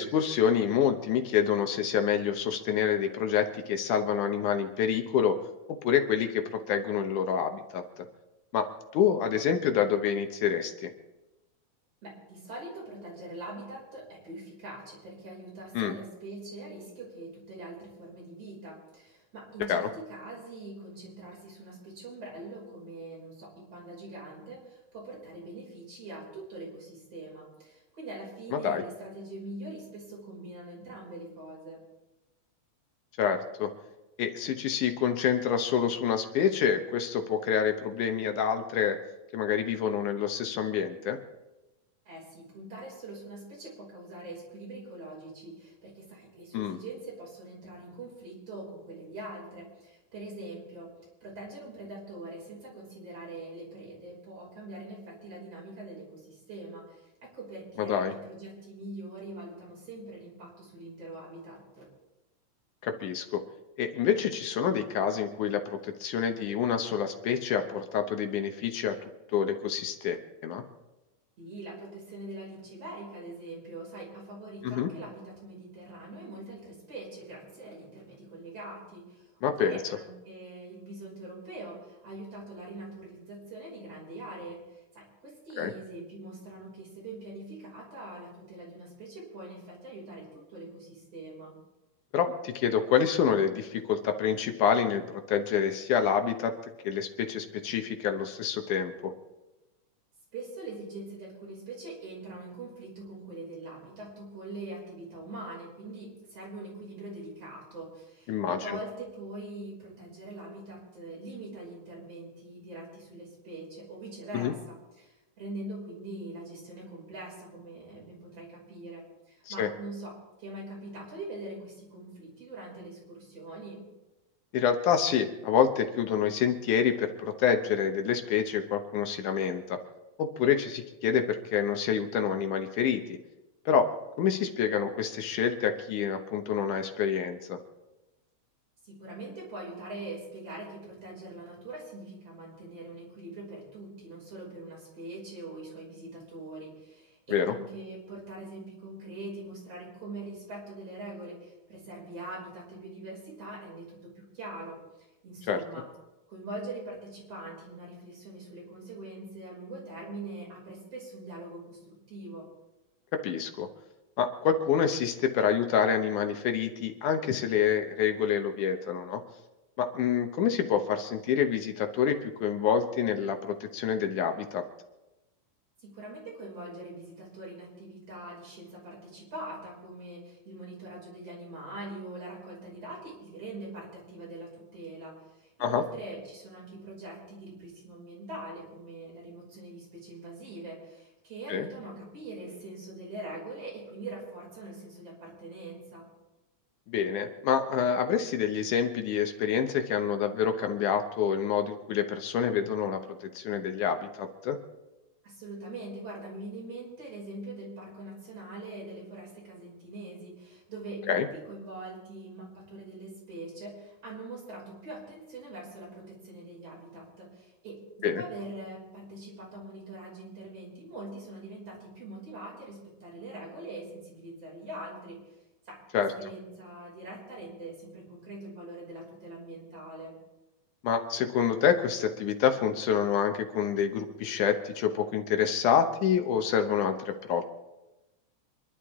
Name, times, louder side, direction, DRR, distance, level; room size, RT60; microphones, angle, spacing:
voice 1, 0.0-5.4 5.8-8.1 8.5-8.7 8.9-10.9 15.7-15.9 19.6-19.9 28.5-28.8 33.2-33.7 34.2-39.0 39.3-41.2 46.5-46.8 57.8-58.1 62.8-63.4 63.8-69.0 69.3-70.2 70.4-70.6 74.6-74.9 79.4-79.8 85.6-85.7 92.1-96.5 96.8-99.1 108.3-108.8 114.3-114.5 119.5-119.7 124.5-129.8 130.2-133.2 133.7-133.9 134.2-137.6 147.3-147.6 155.5-155.6 163.2-163.7 164.2-169.2 169.8-174.6 185.6-185.8 191.5-191.7 196.9-204.6 211.1-211.3 218.0-218.2 225.9-226.1 230.8-237.4, left 8 dB, 75° left, 6 dB, 2.4 m, -27 dB
voice 2, 12.0-31.8 42.1-50.9 51.2-61.9 71.4-79.3 79.6-91.5 100.3-120.1 120.4-123.8 138.8-154.8 155.2-155.8 156.3-162.5 175.8-196.0 205.2-225.4 225.6-230.2, right 2 dB, 50° right, -3 dB, 6.7 m, -43 dB
26.0 x 11.5 x 3.7 m, 1.0 s
omnidirectional pair, 3.7 m